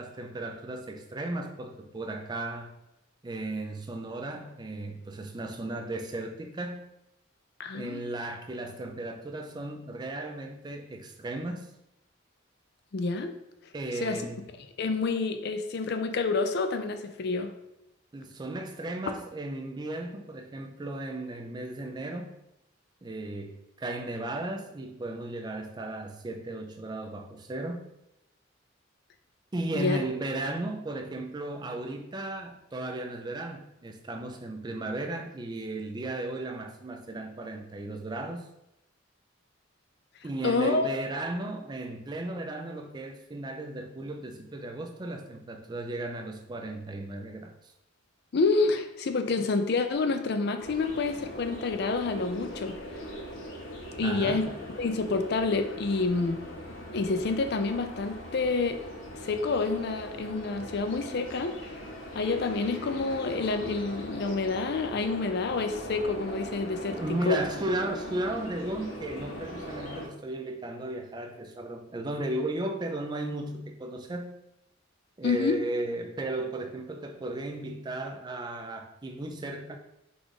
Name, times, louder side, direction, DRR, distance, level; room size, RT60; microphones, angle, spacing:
voice 1, 0.0-2.7 3.2-6.9 7.7-11.7 13.7-14.4 18.1-22.3 23.0-27.9 29.5-38.5 40.2-47.5 54.0-54.6 66.9-74.4 75.2-79.8, right 2 dB, 20° right, 4 dB, 0.4 m, -35 dB
voice 2, 7.6-8.1 12.9-13.3 13.9-14.2 14.8-17.5 29.7-30.0 40.4-40.9 48.3-53.0 54.0-54.5 54.8-56.4 56.9-58.8 59.2-61.5 62.1-67.0 67.2-67.4 75.2-75.6, left 3 dB, 55° left, 7 dB, 0.4 m, -28 dB
sound 1, 50.6-70.1, equal, 80° left, 0.9 m, -41 dB
4.0 x 2.5 x 4.7 m, 0.87 s
head